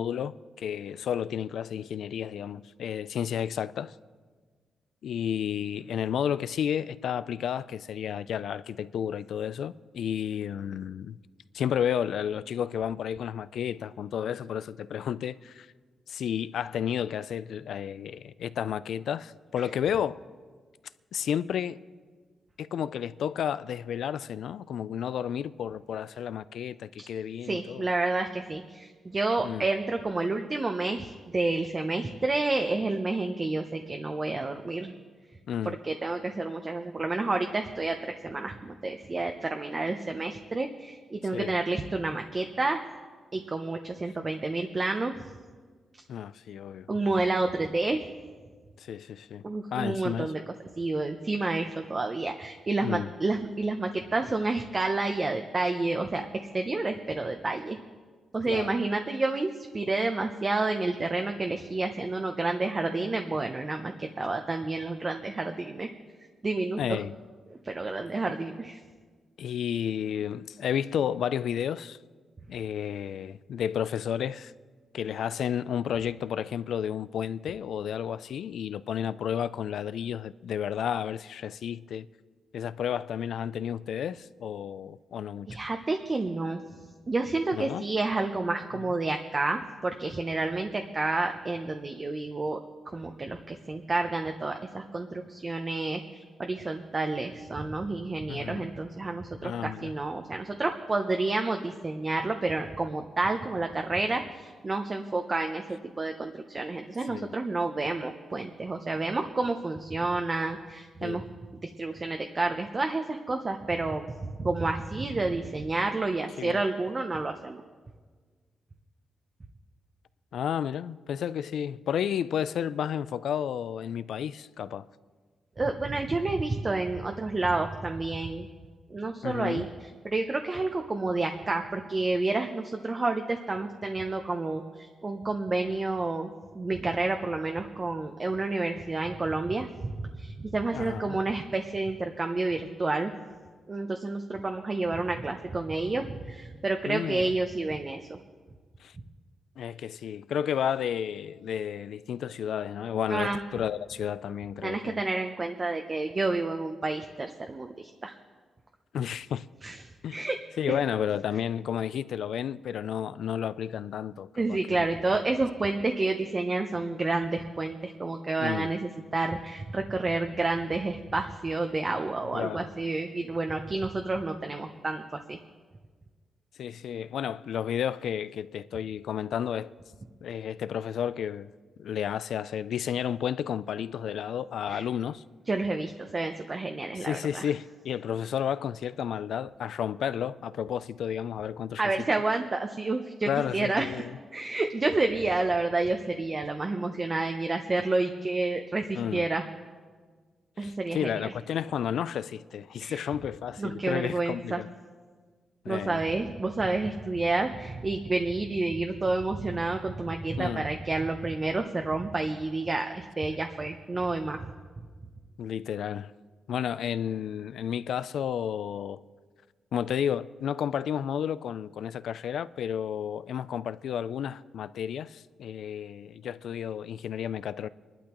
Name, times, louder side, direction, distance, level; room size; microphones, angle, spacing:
voice 1, 0.0-3.9 5.0-11.2 11.5-15.7 16.1-20.2 21.1-21.8 22.6-27.8 29.4-29.7 35.5-35.8 41.3-41.6 46.1-46.9 48.8-49.4 49.7-50.3 52.8-53.1 58.5-58.7 66.8-67.2 69.4-72.0 72.5-74.5 74.9-82.1 82.5-85.6 87.5-87.8 88.7-88.9 98.3-98.7 99.4-99.9 107.1-107.3 111.0-111.2 116.4-116.6 120.3-124.9 129.2-129.7 140.7-141.2 146.9-147.3 148.8-148.9 149.6-155.0 158.9-159.5 160.0-160.2 160.6-164.9 168.4-168.7 172.3-172.7 176.6-179.7 180.2-181.5 181.8-185.2 186.9-191.8 193.3-194.2 199.0-199.2 200.6-204.7 205.6-206.0 210.4-210.7 215.4-216.1 216.5-219.0 219.7-227.7, left 9 dB, 85° left, 0.3 m, -32 dB
voice 2, 27.4-34.9 35.8-42.8 43.3-45.1 46.9-48.0 49.4-50.4 50.8-56.3 56.5-57.8 58.3-65.9 66.4-67.0 67.6-68.8 85.5-86.6 87.1-92.6 92.9-111.3 111.8-117.6 125.6-128.5 128.9-129.7 130.0-143.1 143.7-148.2 153.1-153.4 154.6-158.2 159.6-159.8 160.1-160.4 164.4-175.4 184.7-184.8 185.5-187.5 191.8-193.9 194.3-199.4 200.6-201.3 202.8-203.0 203.6-204.6 205.7-214.5, right 3 dB, 25° right, 0.7 m, -30 dB
26.0 x 11.5 x 3.0 m
wide cardioid pair, 145°, 0 cm